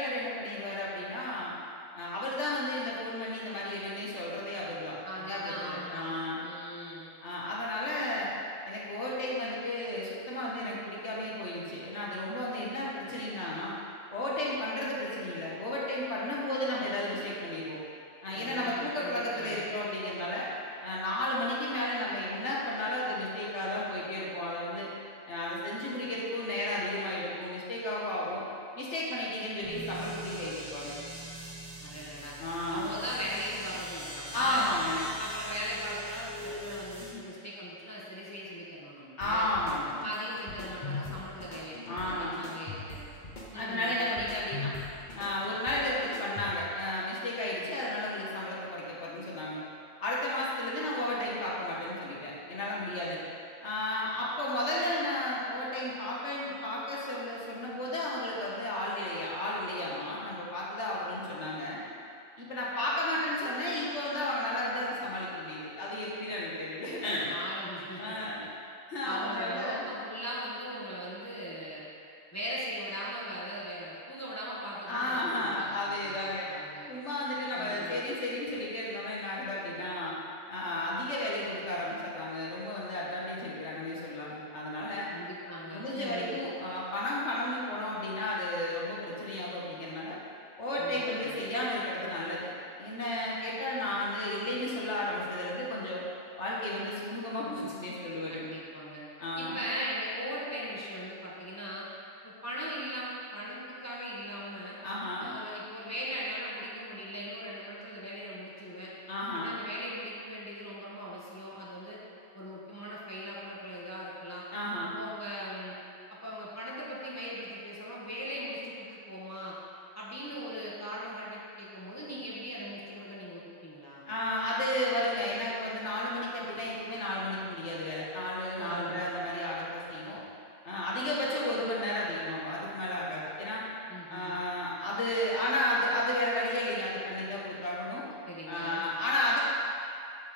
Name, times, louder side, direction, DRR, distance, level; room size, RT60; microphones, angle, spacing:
voice 1, 0.0-1.5 1.9-6.4 7.2-8.3 8.6-13.8 14.1-17.8 18.2-20.5 20.8-24.9 25.3-28.4 28.8-31.0 32.4-32.9 34.3-35.1 37.0-37.2 39.2-40.0 41.9-42.4 43.5-44.7 45.1-49.6 50.0-53.2 53.6-61.8 62.4-67.3 68.0-68.4 68.9-69.9 74.9-76.5 76.9-80.1 80.5-85.1 85.7-90.2 90.6-92.5 92.8-96.0 96.4-98.5 99.2-99.6 104.8-105.3 109.1-109.6 114.5-115.0 124.1-130.2 130.6-133.7 134.1-138.1 138.5-139.4, left 1 dB, 60° left, -5 dB, 1.9 m, -33 dB
voice 2, 5.0-6.1 6.4-7.1 18.3-19.7 31.8-32.3 32.7-34.7 35.2-39.5 40.0-43.0 43.5-44.0 67.3-68.2 69.0-71.8 72.3-76.9 77.5-78.0 85.1-86.4 90.8-91.4 98.3-99.0 99.4-101.9 102.2-104.8 105.2-108.9 109.3-112.0 112.3-114.5 114.8-115.8 116.1-119.5 119.9-124.1 128.5-129.0 133.9-134.4 138.3-138.9, equal, 10° left, -7 dB, 1.4 m, -39 dB
sound 1, 29.6-37.1, right 1 dB, 70° right, 1.9 m, -42 dB
sound 2, 39.2-46.8, left 3 dB, 40° left, 1.0 m, -42 dB
8.7 x 5.6 x 5.1 m, 2.5 s
omnidirectional pair, 1.4 m